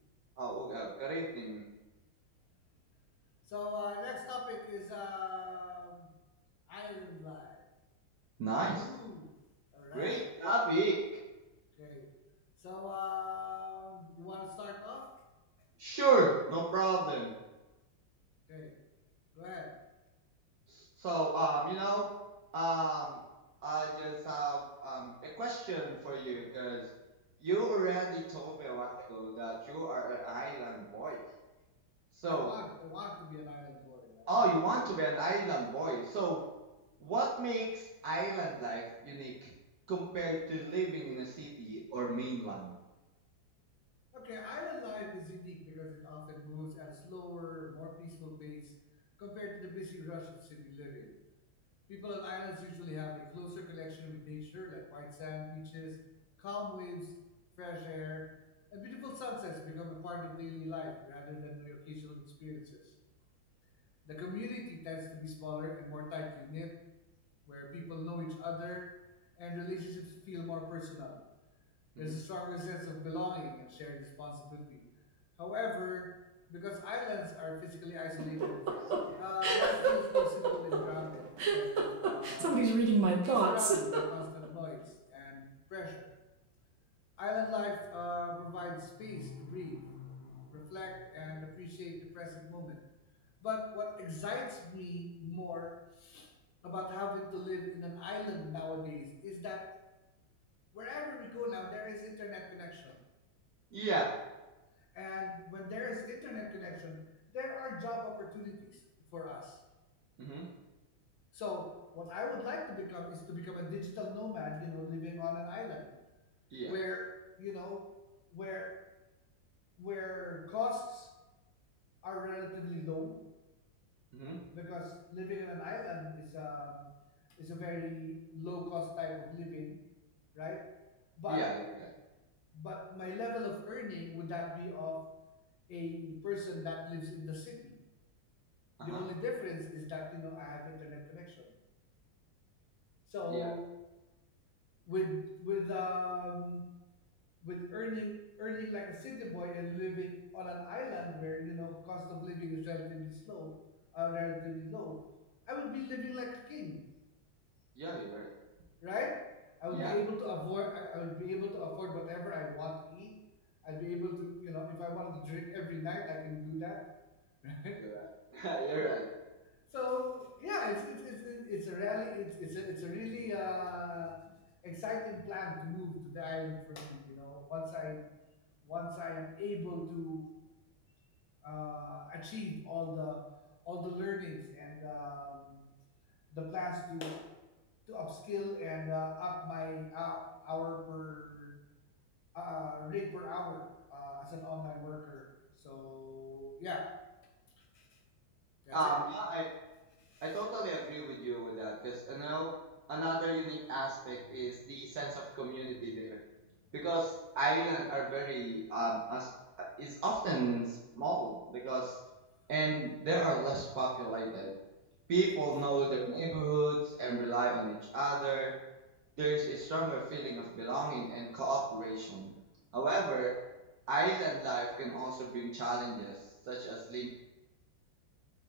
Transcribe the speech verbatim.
Ah, og uh, karating. So uh, next topic is um, island life. Nice. Ooh, all right. Great topic. Okay. So um, you want to start off? Sure, no problem. Okay. Go ahead. So, um, you know, um, I just have um, a question for you because you already told me a while ago that you are an island boy. I So, want I want to be an island boy. oh, you want to be an island boy. So, what makes island life unique compared to living in a city or mainland? Okay, island life is unique because it often moves at a slower, more peaceful pace compared to the busy rush of city living. People on islands usually have a closer connection with nature, like white sand beaches, calm waves, fresh air, and beautiful sunsets become a part of daily life rather than the occasional experiences. The community tends to be smaller and more tightly knit, where people know each other and relationships feel more personal. There's a Mhm. stronger sense of belonging and shared responsibility. However, because islands are physically isolated, uh, life feels more simple and grounded because uh, Somebody's reading my you're thoughts. surrounded by constant noise and pressure. Island life uh, provides space to breathe, reflect, and appreciate the present moment. But what excites me more about having to live in an island nowadays is that wherever we go now, there is internet connection. Yeah. And when there is internet connection, there are job opportunities for us. Hmm. So what I would like to become is to become a digital nomad, you know, living on an island Yeah. where, you know, where where costs are relatively low Hmm. because living in an island is a is a very low cost type of living, right? Yeah, But exactly. but my level of earning would that be of a person that lives in the city. The Uh-huh. only difference is that you know I have internet connection. Yeah. So with with um with earning earning like a city boy and living on an island where you know cost of living is relatively slow, uh, relatively low, I would be living like a king, Yeah, you're right. right? I would be Yeah. able to afford. I I would be able to afford whatever I want to eat. I'd be able to, you know, if I wanted to drink every night, I can do that, right? You're right. You're right. So yeah, it's it's it's, it's a really it's it's a, it's a really uh, exciting plan to move to the island for me. You know, once I once I am able to uh, achieve all the all the learnings and um, the plans to to upskill and uh, up my uh, hour per uh, rate per hour uh, as an online worker. So yeah, that's it. Um, yeah, I I totally agree with you with that because you know another unique aspect is the sense of community there because islands are very um as uh, it's often small because and they are less populated. People know their neighborhoods and rely on each other. There's a stronger feeling of belonging and cooperation. However, island life can also bring challenges such as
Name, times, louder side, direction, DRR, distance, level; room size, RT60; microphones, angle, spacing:
voice 1, 0.4-1.6 8.4-8.9 9.9-10.9 15.8-17.3 20.7-22.1 22.5-23.2 23.6-26.8 27.4-31.2 32.2-32.5 34.3-36.4 37.0-39.5 39.9-42.7 72.0-72.2 103.7-104.1 110.2-110.5 116.5-116.7 124.1-124.4 131.3-131.6 138.8-139.0 143.3-143.5 157.8-158.3 159.7-159.9 167.8-168.1 168.3-169.0 198.7-199.5 200.2-202.5 202.9-206.2 206.7-209.3 209.6-212.0 212.5-214.5 215.1-218.5 219.2-222.3 222.7-223.3 223.9-226.2 226.5-227.1, right 2 dB, 70° right, -4 dB, 0.9 m, -34 dB
voice 2, 3.5-6.1 6.7-7.6 8.6-9.3 9.7-10.2 11.8-12.1 12.6-15.1 18.5-18.8 19.3-19.8 32.3-34.5 44.1-48.7 49.2-51.1 51.9-56.0 56.4-57.1 57.6-58.3 58.7-62.8 64.0-66.8 67.5-68.9 69.4-71.2 72.0-74.8 75.4-76.1 76.5-78.6 79.2-82.7 83.2-86.1 87.2-92.8 93.4-96.3 96.6-99.7 100.7-103.0 104.9-107.0 107.3-108.8 109.1-109.6 111.3-115.9 116.6-117.9 118.3-118.8 119.8-121.1 122.0-123.3 124.5-126.9 127.4-129.8 130.3-130.7 131.2-131.5 132.5-135.1 135.7-137.8 138.8-141.5 143.1-143.7 144.9-146.7 147.4-153.6 153.9-155.0 155.5-156.8 158.8-159.3 159.6-163.1 163.6-166.9 167.4-167.8 168.8-168.9 169.7-174.3 174.6-178.0 178.6-180.3 181.4-183.3 183.7-185.7 186.3-187.3 187.9-191.5 192.3-195.3 195.6-197.0 198.7-199.0 200.1-200.3, left 3 dB, 75° left, 2 dB, 1.4 m, -40 dB
sound 1, 78.2-84.5, right 4 dB, 85° right, 1.5 m, -29 dB
6.5 x 3.2 x 2.2 m, 1.0 s
omnidirectional pair, 2.1 m